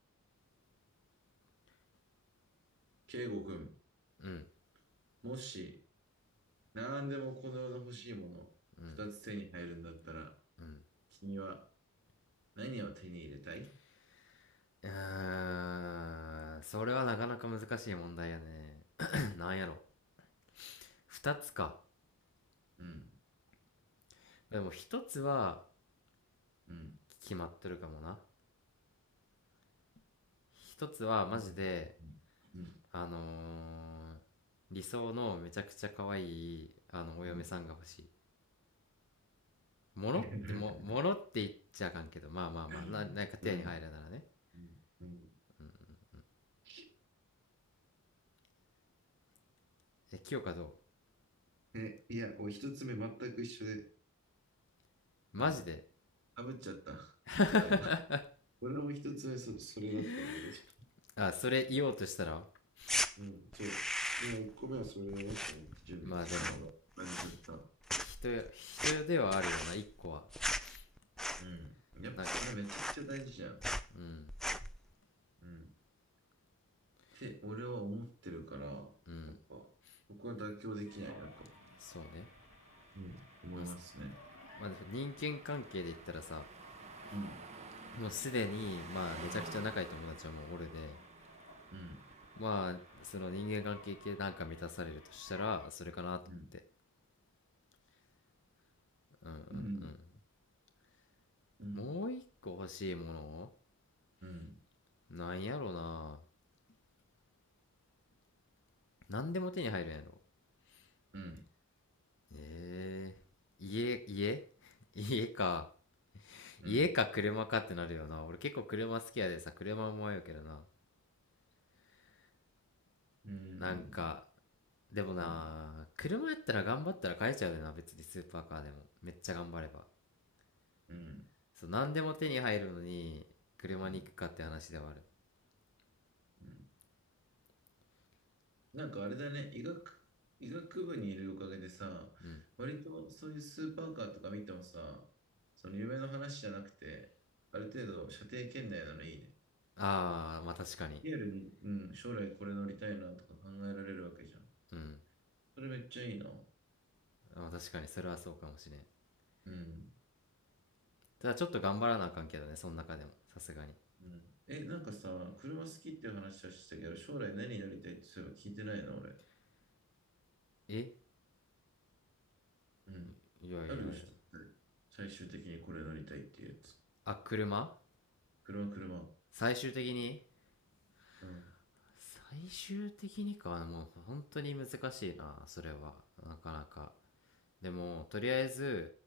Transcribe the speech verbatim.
圭吾くん、うん、もし何でもこの世の欲しいものふたつ手に入るんだったら、うん、君は何を手に入れたい？うーん、それはなかなか難しい問題やね。なんやろ、ふたつか。うん。でもひとつは決まってるかもな。ひとつはマジで、うんうん、あのー、理想のめちゃくちゃ可愛いあのお嫁さんが欲しい。もろってももろって言っちゃあかんけど、まあまあまあな、なんか手に入るならね。うんうんうんうん、え、清香どう？え、いや、俺一つ目全く一緒で。マジで？あぶっちゃった。俺も一つ目 そ, それだったんだけど。あ、それ言おうとしたら？うん、そう。いや、いっこめはそれだったね。まあでも、人, 人ではあるよな、いっこは。うん。やっぱそれめちゃくちゃ大事じゃん。うん。うん。って俺は思ってるから、うん、やっぱ僕は妥協できないなと。そうね。うん、思いますね。まあ、人間関係で言ったらさ、うん、もうすでに、まあ、めちゃくちゃ仲いい友達はもうおるで、うん、まあその人間関係系なんか満たされるとしたらそれかなと思って、うん、うんうんうん、もう一個欲しいもの、うん、なんやろな、何でも手に入るんやろ。うん。えー、家家家か、うん、家か車かってなるよな。俺結構車好きやでさ、車も迷うけどな。うん、なんかでもな、車やったら頑張ったら買えちゃうよな、別にスーパーカーでもめっちゃ頑張れば。うん。そう、何でも手に入るのに車に行くかって話ではある。うん、なんかあれだね、医学医学部にいるおかげでさ、うん、割とそういうスーパーカーとか見てもさ、その夢の話じゃなくてある程度射程圏内なのいいね。ああ、まあ確かにリアルに、うん、将来これ乗りたいなとか考えられるわけじゃん。うん。それめっちゃいいな。ああ、確かにそれはそうかもしれん。うん。ただちょっと頑張らなあかんけどね、その中でもさすがに。うん。え、なんかさ、車好きっていう話はしたけど、将来何になりたいってそういえば聞いてないの俺。え？うん。いやいやいや。最終的にこれ乗りたいっていうやつ。あ、車？車車。最終的に？うん。最終的にか、もう本当に難しいな、それは。なかなか。でも、とりあえず、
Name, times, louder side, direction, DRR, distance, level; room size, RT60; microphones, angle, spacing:
voice 1, 3.1-3.7 5.2-5.8 6.7-8.5 9.0-10.3 11.2-11.6 12.6-13.7 22.8-23.1 26.7-26.9 31.3-31.6 32.0-32.1 32.5-32.8 37.2-37.4 40.1-40.8 42.7-43.1 43.4-43.7 44.5-45.3 46.6-46.8 51.7-53.9 55.4-55.6 56.4-57.1 57.6-57.9 58.6-60.6 63.2-63.8 64.2-66.7 67.0-67.7 71.4-73.6 75.4-75.7 77.1-78.9 79.3-79.7 80.1-81.5 82.9-84.1 87.1-87.4 91.7-92.0 96.3-96.4 99.5-99.9 101.6-102.0 104.2-104.6 111.1-111.4 116.6-116.8 123.2-124.0 125.2-125.4 130.9-131.3 133.8-134.0 136.4-136.6 138.7-140.0 140.4-145.0 145.6-147.1 147.5-149.3 151.0-154.5 155.6-156.4 159.5-159.9 164.0-169.2 172.9-173.1 173.7-174.0 174.3-174.5 174.9-176.7 178.4-179.1 181.2-181.5, right 1 dB, 50° right, 5 dB, 2.9 m, -44 dB
voice 2, 14.8-19.8 20.5-21.7 24.2-25.6 27.2-28.2 30.6-31.9 32.9-34.2 34.7-36.7 36.9-38.0 40.0-44.2 45.6-45.7 46.1-46.2 50.1-50.7 55.3-55.8 57.3-58.2 59.9-60.6 61.2-62.4 62.8-63.0 66.0-66.6 67.2-67.3 68.0-70.3 70.6-70.8 72.2-72.3 73.9-74.3 77.1-77.2 79.1-79.3 81.8-82.3 83.5-83.7 84.6-86.4 87.9-90.9 92.4-96.2 99.2-99.5 99.8-99.9 101.7-103.5 105.1-106.2 109.1-110.1 110.7-110.8 112.3-113.1 113.6-115.7 116.2-120.6 123.6-124.2 124.9-129.8 131.6-133.2 133.6-135.0 142.2-142.4 149.8-151.0 154.7-155.0 157.3-158.8 161.2-163.7 170.7-170.9 173.4-174.0 177.1-177.7 179.4-180.2 181.0-181.2 182.0-186.0 186.2-186.9 187.6-188.9, left 3 dB, 55° left, 9 dB, 1.0 m, -38 dB
sound 1, 62.8-63.1 63.5-64.5 64.8-65.9 66.2-66.7 67.0-67.6 67.9-71.7 71.9-72.0 72.2-73.3 73.6-73.9 74.3-74.8, left 1 dB, ahead, 0.5 m, -38 dB
sound 2, 80.9-95.7, left 2 dB, 80° left, 2.5 m, -59 dB
sound 3, 81.2-94.2, right 4 dB, 30° right, 1.2 m, -53 dB
13.5 x 7.6 x 6.4 m, 0.42 s
head